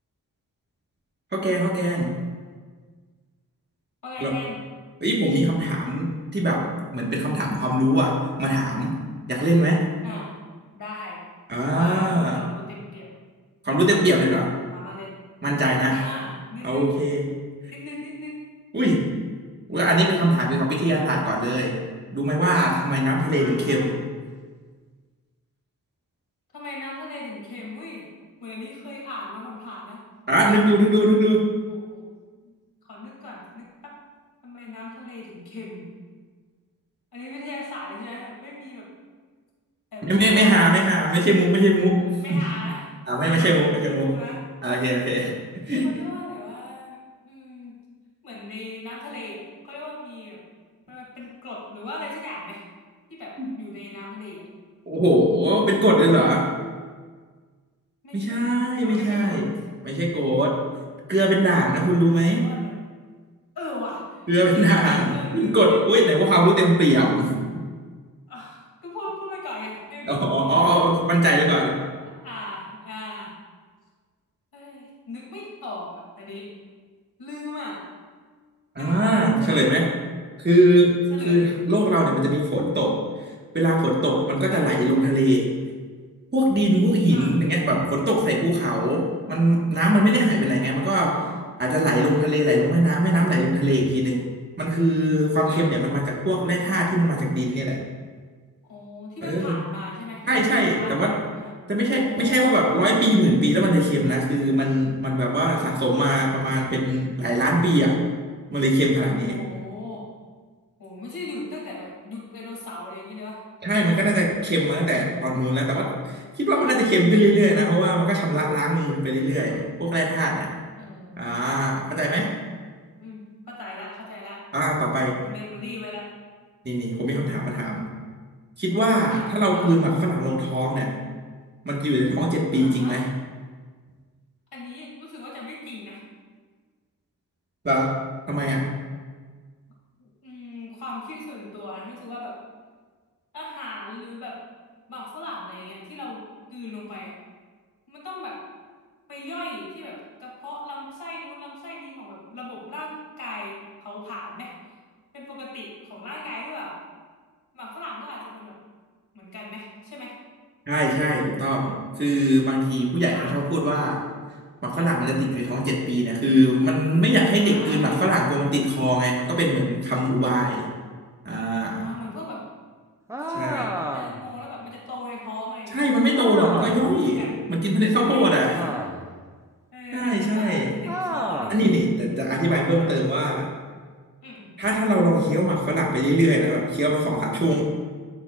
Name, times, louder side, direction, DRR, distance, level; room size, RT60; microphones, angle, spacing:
voice 1, 1.3-2.1 4.2-4.3 5.0-6.7 6.9-9.0 9.3-9.8 11.5-12.4 13.6-14.5 15.4-16.0 16.6-17.3 18.7-19.1 19.7-21.8 22.1-24.0 30.3-31.5 40.0-42.0 42.3-42.5 43.1-44.2 44.6-45.3 45.7-45.9 53.4-53.5 54.9-56.5 58.1-59.4 59.8-60.6 61.1-62.5 64.3-67.6 70.1-71.8 78.7-79.9 80.4-81.0 81.2-83.0 83.5-85.5 86.3-91.1 91.6-94.2 94.6-97.8 99.2-99.6 100.3-101.1 101.7-108.0 108.5-109.4 113.6-120.5 121.2-122.3 124.5-125.2 126.6-127.9 128.6-131.0 131.6-133.1 137.6-138.0 138.3-138.6 160.7-164.0 164.6-170.7 171.2-171.9 173.3-173.7 175.7-178.6 179.9-180.7 181.5-183.5 184.6-187.6, equal, 30° right, -2 dB, 1.4 m, -21 dB
voice 2, 4.0-4.6 10.0-10.3 10.7-11.2 11.7-13.1 14.7-15.1 15.9-16.9 17.7-18.4 23.2-23.9 26.5-28.0 28.4-30.0 31.7-32.1 32.4-32.5 32.8-33.9 34.4-35.9 37.1-38.9 39.9-40.6 42.0-42.9 43.2-44.4 45.8-47.0 47.2-47.8 48.2-49.4 49.6-50.4 50.9-52.6 53.1-54.4 58.0-58.4 58.7-59.4 62.2-62.8 63.6-64.3 64.5-65.8 68.3-70.7 72.0-73.3 74.5-76.5 77.2-77.8 78.8-79.0 79.3-79.7 81.1-81.9 84.5-84.7 87.1-87.3 90.5-91.4 92.0-92.2 95.5-95.9 98.7-100.4 100.7-101.5 102.0-102.8 105.4-105.8 109.1-110.0 110.8-113.4 119.3-119.6 120.8-121.3 121.7-122.2 123.0-123.2 123.5-124.4 124.9-126.1 129.1-129.7 132.5-133.0 134.5-136.0 140.2-142.4 143.3-144.4 144.9-146.2 146.5-147.1 147.9-148.4 149.1-154.5 155.1-156.8 157.5-158.5 159.1-160.1 163.0-163.6 167.3-168.0 171.7-172.4 173.2-175.9 177.0-177.4 177.9-178.9 179.7-181.5 182.1-183.0 184.2-184.5, left 2 dB, 85° left, -4 dB, 2.4 m, -37 dB
sound 1, 173.1-174.3 176.1-177.0 178.5-179.2 180.9-181.7, right 1 dB, 10° right, 0.5 m, -31 dB
11.0 x 7.2 x 2.4 m, 1.5 s
wide cardioid pair, 125°, 37 cm